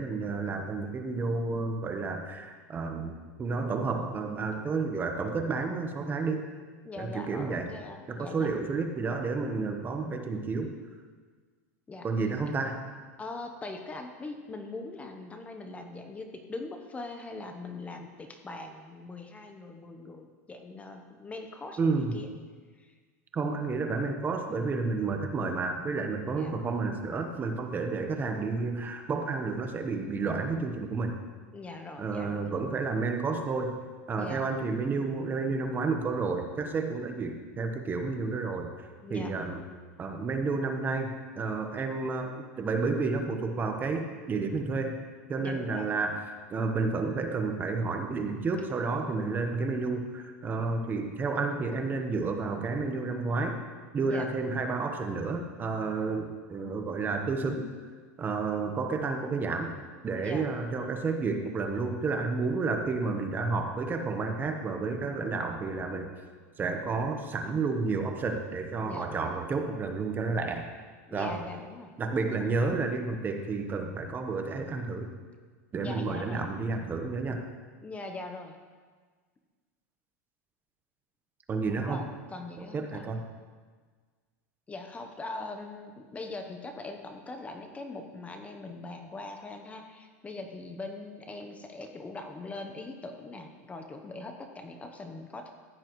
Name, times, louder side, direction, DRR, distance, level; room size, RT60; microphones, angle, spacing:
voice 1, 0.0-6.4 7.0-7.7 8.1-10.7 12.0-12.8 21.8-22.1 23.3-31.2 32.0-33.8 34.1-39.6 40.0-45.0 45.3-46.2 46.5-53.6 53.9-57.7 58.2-59.7 60.0-66.1 66.6-70.7 71.1-71.4 72.0-75.1 75.7-77.4 81.5-82.0 82.7-83.2, right 4 dB, 20° right, 5 dB, 1.0 m, -31 dB
voice 2, 6.8-8.5 11.9-12.1 13.2-22.3 22.7-23.0 26.2-26.5 31.5-32.5 34.2-34.4 39.0-39.3 45.4-45.9 54.0-54.3 60.2-60.5 68.8-69.1 71.1-71.9 72.3-72.4 75.8-76.4 77.8-78.6 81.8-83.1 84.7-95.5, left 2 dB, 15° left, 5 dB, 0.9 m, -41 dB
15.0 x 10.0 x 3.1 m, 1.5 s
supercardioid pair, 130°, 9 cm